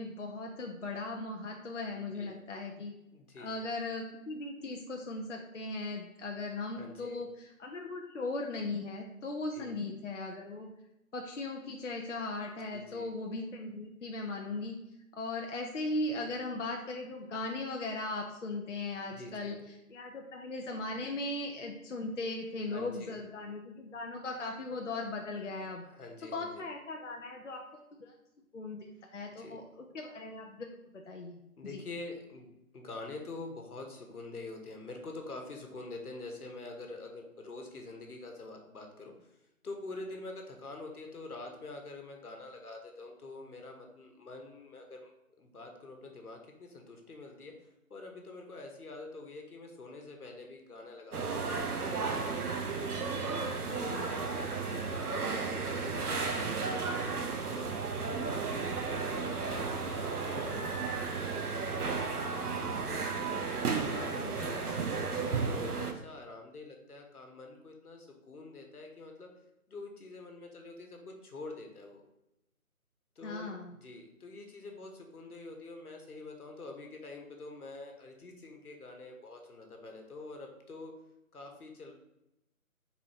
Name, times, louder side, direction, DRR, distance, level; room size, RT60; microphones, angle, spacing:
voice 1, 0.0-3.0 3.4-10.7 11.1-14.8 15.1-19.6 19.9-25.9 26.3-28.1 28.5-31.8 53.6-54.1 64.1-64.3 73.2-73.8, left 2 dB, 55° left, 1 dB, 0.5 m, -38 dB
voice 2, 3.1-3.6 6.7-7.2 9.5-9.7 12.7-13.1 16.1-16.3 19.1-19.6 22.7-23.2 25.8-26.6 29.4-29.6 31.6-32.5 32.7-39.4 39.6-45.1 45.4-52.5 53.1-58.4 58.8-62.7 63.1-69.3 69.7-72.0 73.2-73.5 73.8-80.9 81.3-81.9, left 3 dB, 85° left, 3 dB, 1.2 m, -46 dB
sound 1, 51.1-65.9, right 4 dB, 85° right, 0.8 m, -34 dB
3.8 x 2.9 x 4.8 m, 0.88 s
figure-of-eight pair, 175°, 44 cm